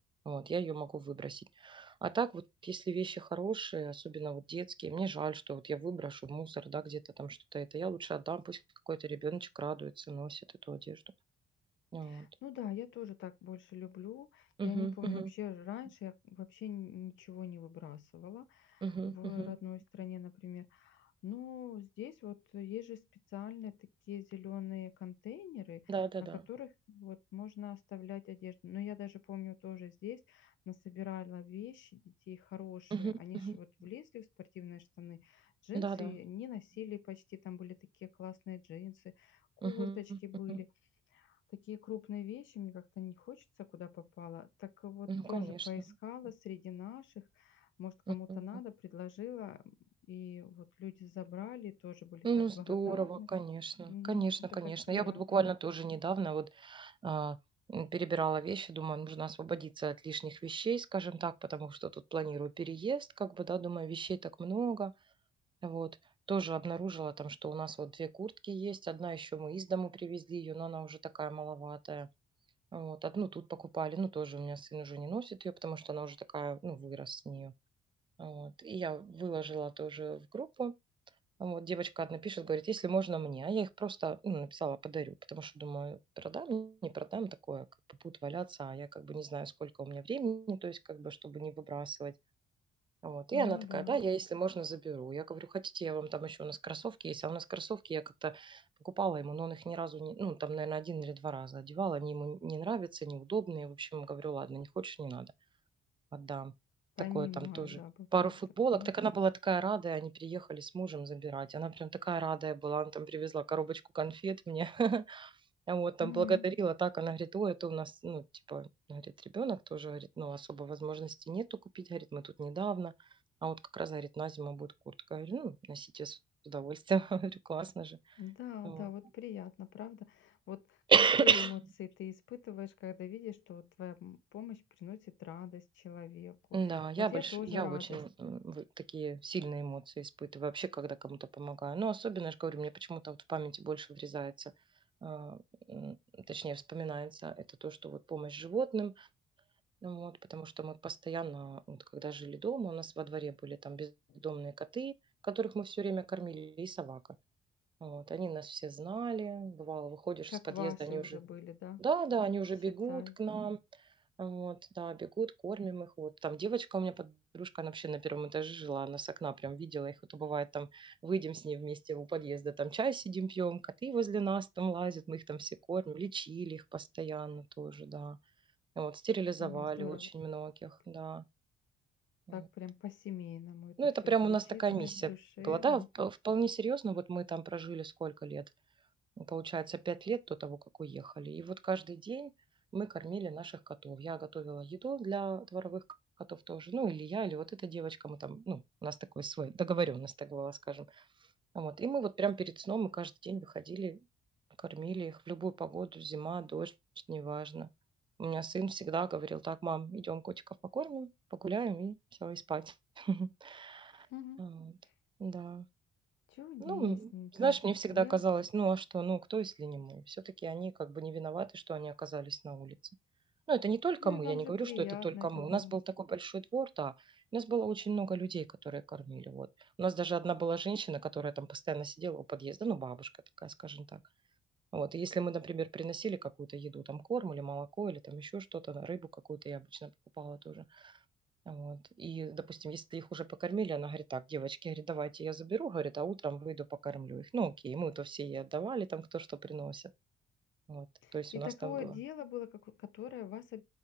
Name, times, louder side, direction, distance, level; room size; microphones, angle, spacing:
voice 1, 0.3-8.6 8.9-11.0 11.9-12.3 14.6-15.3 18.8-19.6 25.9-26.4 32.9-33.6 35.7-36.2 39.6-40.2 40.5-40.6 45.1-45.7 48.1-48.4 52.2-57.4 57.7-64.9 65.6-66.0 66.3-72.1 72.7-77.5 78.2-80.7 81.4-87.7 88.0-92.1 93.0-105.3 106.1-106.5 107.0-107.8 108.1-115.4 115.7-123.1 123.4-126.2 126.4-128.2 128.6-128.9 130.9-131.5 136.5-138.6 138.9-144.5 145.0-145.4 145.7-146.0 146.3-149.1 149.8-153.9 154.2-154.9 155.2-157.0 157.8-161.2 161.8-163.6 164.2-178.2 178.8-181.2 182.3-182.5 183.8-185.1 185.4-188.4 189.2-192.3 192.7-195.8 196.3-201.1 201.5-204.0 204.6-206.7 207.1-207.7 208.2-210.3 210.7-214.1 214.4-214.8 215.2-215.7 216.6-222.8 223.5-233.1 233.4-234.0 234.7-239.9 240.2-241.0 241.5-249.8 250.7-250.9 251.1-251.9, right 6 dB, 25° right, 0.3 m, -36 dB
voice 2, 12.0-23.0 23.3-25.9 26.2-40.7 41.1-49.7 50.1-53.3 53.9-54.2 54.6-55.5 77.4-77.5 93.3-93.9 107.0-108.3 108.7-108.9 116.0-116.4 128.2-130.8 131.2-136.4 137.1-138.0 160.3-161.8 162.9-163.2 179.4-180.1 182.3-185.9 214.1-214.4 216.3-217.5 217.9-218.2 224.0-225.7 251.0-253.6, left 11 dB, 75° left, 0.6 m, -44 dB
4.2 x 3.7 x 2.7 m
cardioid pair, 90°, 20 cm